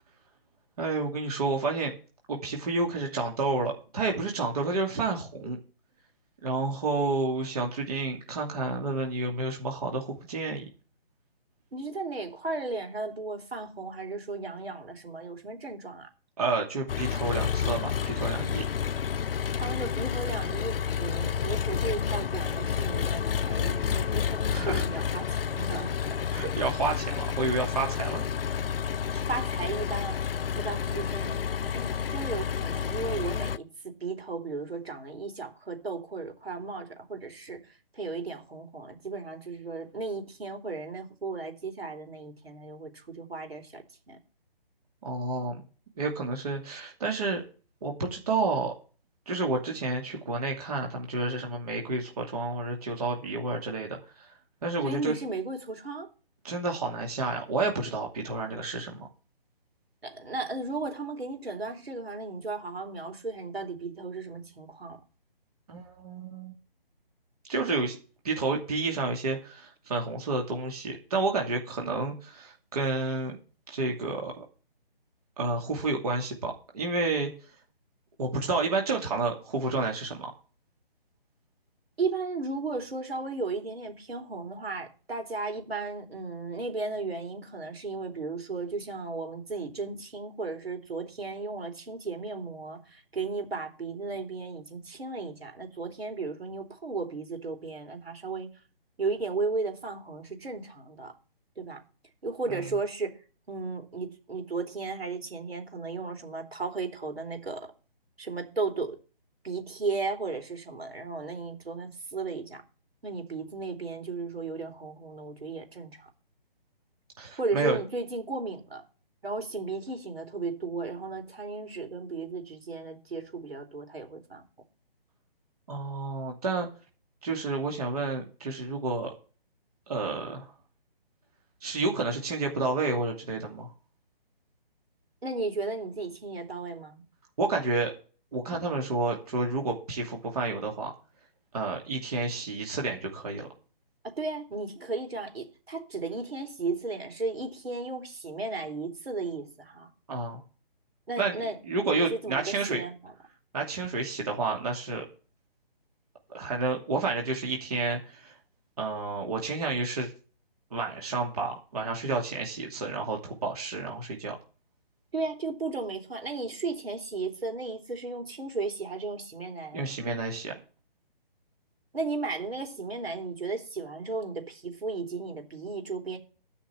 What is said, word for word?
哎，我跟你说，我发现我皮肤又开始长痘了。它也不是长痘，它就是泛红。然后想最近看看，问问你有没有什么好的护肤建议。你是在哪块儿脸上的部位泛红，还是说痒痒的什么？有什么症状啊？呃，就是鼻头两侧嘛，鼻头两地。它那个鼻头两滴和鼻头这一块果然是有点疼，医生是要花钱的。要花钱吗？我以为要发财了。发财一般一般就是真有可能，因为我每一次鼻头，比如说长了一小颗痘，或者快要冒着，或者是它有一点红红了，基本上就是说那一天或者那后来接下来的那一天，他就会出去花一点小钱。哦，也有可能是，但是我不知道，就是我之前去国内看，他们觉得是什么玫瑰痤疮或者酒糟鼻或者之类的，但是我所以你觉得这是玫瑰痤疮？真的好难下呀，我也不知道鼻头上这个是什么。那那如果他们给你诊断是这个的话，那你就要好好描述一下你到底鼻头是什么情况了。嗯，就是有些鼻头鼻翼上有些粉红色的东西，但我感觉可能跟这个呃护肤有关系吧，因为我不知道一般正常的护肤状态是什么。一般如果说稍微有一点点偏红的话，大家一般嗯那边的原因可能是因为，比如说就像我们自己针清，或者是昨天用了清洁面膜，给你把鼻子那边已经清了一下。那昨天比如说你有碰过鼻子周边，那它稍微有一点微微的泛红是正常的，对吧？又或者嗯，说是嗯你你昨天还是前天可能用了什么掏黑头的那个什么痘痘鼻贴或者是什么，然后那你昨天撕了一下，那你鼻子那边就是说有点红红的，我觉得也正常。或者说你没有，最近过敏了，然后擤鼻涕擤的特别多，然后呢餐巾纸跟鼻子之间的接触比较多，它也会泛红。哦，但就是我想问，就是如果呃是有可能是清洁不到位或者之类的吗？那你觉得你自己清洁到位吗？我感觉我看他们说说如果皮肤不泛油的话，呃一天洗一次脸就可以了。啊，对呀，你可以这样一，它指的一天洗一次脸，是一天用洗面奶一次的意思哈。啊，那那那如果又你是怎么拿个洗清水面法呢？拿清水洗的话，那是还能我反正就是一天，嗯、我倾向于是晚上吧，晚上睡觉前洗一次，然后涂保湿，然后睡觉。对呀，这个步骤没错。那你睡前洗一次，那一次是用清水洗还是用洗面奶呀？用洗面奶洗。那你买的那个洗面奶，你觉得洗完之后，你的皮肤以及你的鼻翼周边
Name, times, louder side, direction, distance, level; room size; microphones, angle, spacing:
voice 1, 0.8-1.9 2.3-5.6 6.4-10.6 16.4-18.6 24.5-25.0 26.3-28.5 29.1-29.2 45.0-45.6 46.0-47.4 47.8-48.7 49.3-54.3 54.6-55.1 56.4-59.1 65.7-66.5 67.5-68.0 68.2-73.4 73.7-74.4 75.4-77.3 78.2-80.3 102.5-102.7 117.2-117.8 125.7-126.7 127.2-129.1 129.9-130.5 131.6-133.7 137.4-137.9 138.3-140.9 141.5-143.5 150.1-150.4 151.2-151.3 151.7-152.8 153.5-155.0 156.3-158.3 158.8-160.1 160.7-164.4 169.7-170.5, right 3 dB, 40° right, 2.6 m, -30 dB
voice 2, 11.7-16.1 19.6-25.9 29.3-30.2 30.5-37.6 37.9-44.2 54.8-56.1 60.0-65.0 82.0-98.5 99.0-101.1 101.6-101.8 102.2-103.2 103.5-107.7 108.2-109.0 109.4-112.6 113.0-116.1 117.4-118.8 119.2-124.4 135.2-137.0 144.0-149.9 151.1-151.6 151.9-153.1 165.1-169.9 171.9-176.2, right 3 dB, 85° right, 4.2 m, -35 dB
Engine, 16.9-33.6, left 7 dB, 70° left, 0.6 m, -30 dB
12.5 x 5.7 x 7.5 m
hypercardioid pair, 165°, 30 cm